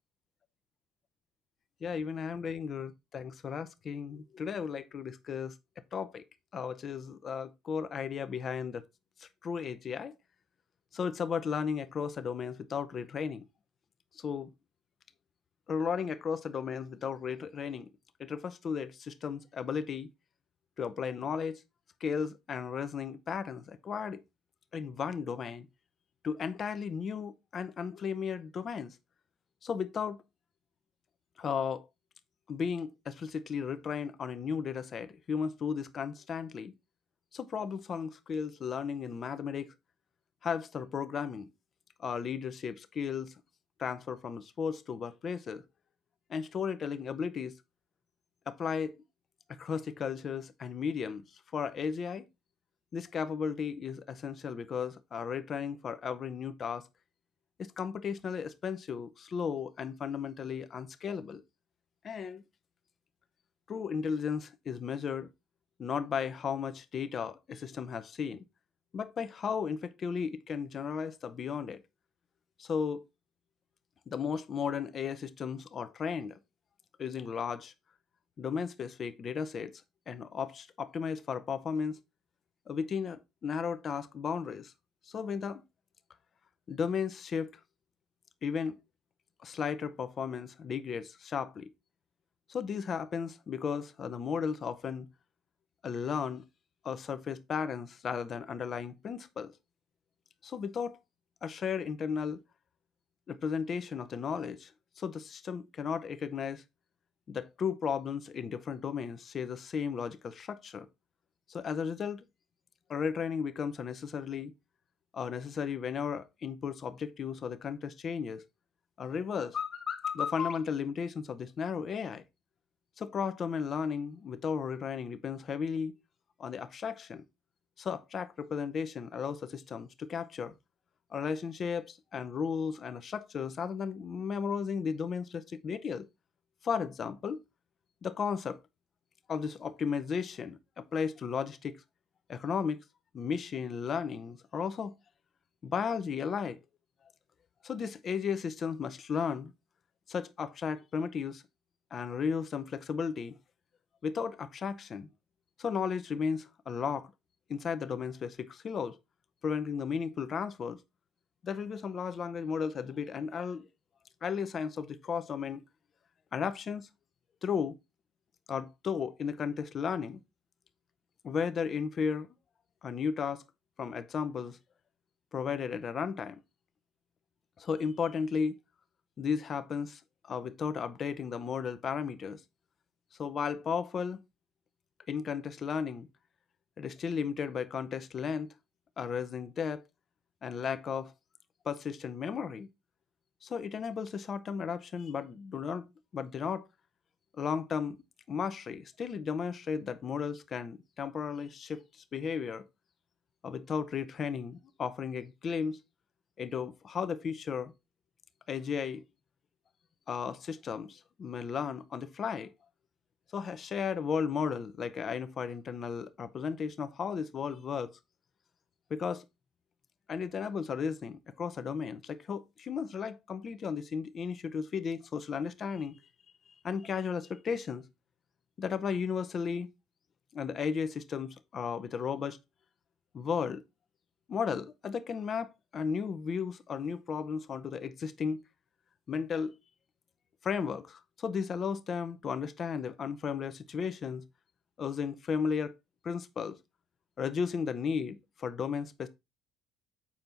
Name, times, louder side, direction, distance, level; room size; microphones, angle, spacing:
voice 1, 1.8-5.5 5.9-6.2 6.5-8.8 9.2-10.1 10.9-13.4 14.2-14.5 15.7-17.9 18.2-20.1 20.8-21.6 22.0-24.2 24.7-25.7 26.2-29.0 29.6-30.2 31.4-31.8 32.5-36.7 37.3-39.7 40.4-41.5 42.0-43.3 43.8-45.6 46.3-47.5 48.5-49.0 49.5-51.2 51.5-52.3 52.9-56.9 57.6-61.4 62.0-62.4 63.7-65.3 65.8-68.4 68.9-71.8 72.6-73.0 74.1-76.4 77.0-77.7 78.4-79.7 80.1-82.0 82.7-84.7 85.1-85.6 86.7-87.6 88.4-88.8 89.4-91.7 92.5-95.1 95.8-96.4 96.8-99.5 100.4-101.0 101.4-102.4 103.3-104.7 105.0-106.6 107.3-110.9 111.5-112.2 112.9-114.5 115.1-118.4 119.0-122.2 123.0-126.0 126.4-127.2 127.8-130.5 131.1-136.1 136.6-137.4 138.0-138.6 139.3-141.8 142.3-142.8 143.1-145.0 145.6-146.6 147.6-149.5 150.1-151.4 151.9-153.4 154.0-155.1 155.6-157.1 157.5-159.0 159.4-160.8 161.4-163.7 164.2-165.6 166.3-166.9 167.4-167.8 168.5-170.2 171.2-172.3 172.8-173.4 173.8-174.6 175.3-176.4 177.6-178.6 179.2-180.0 180.3-182.4 183.2-184.2 185.1-186.1 186.8-188.5 189.0-189.8 190.4-191.1 191.6-192.7 193.4-195.9 196.1-196.7 197.4-198.0 198.3-201.8 202.1-202.6 203.4-205.8 206.4-207.7 208.5-209.0 210.1-212.5 213.3-217.9 218.9-219.2 220.1-226.0 226.6-227.8 228.6-229.7 230.3-232.4 233.1-233.6 234.3-238.4 239.1-239.6 240.4-244.2 244.8-245.7 246.0-246.6 247.2-249.1, left 6 dB, 45° left, 0.8 m, -35 dB
7.3 x 4.5 x 3.9 m
supercardioid pair, 75°, 0 cm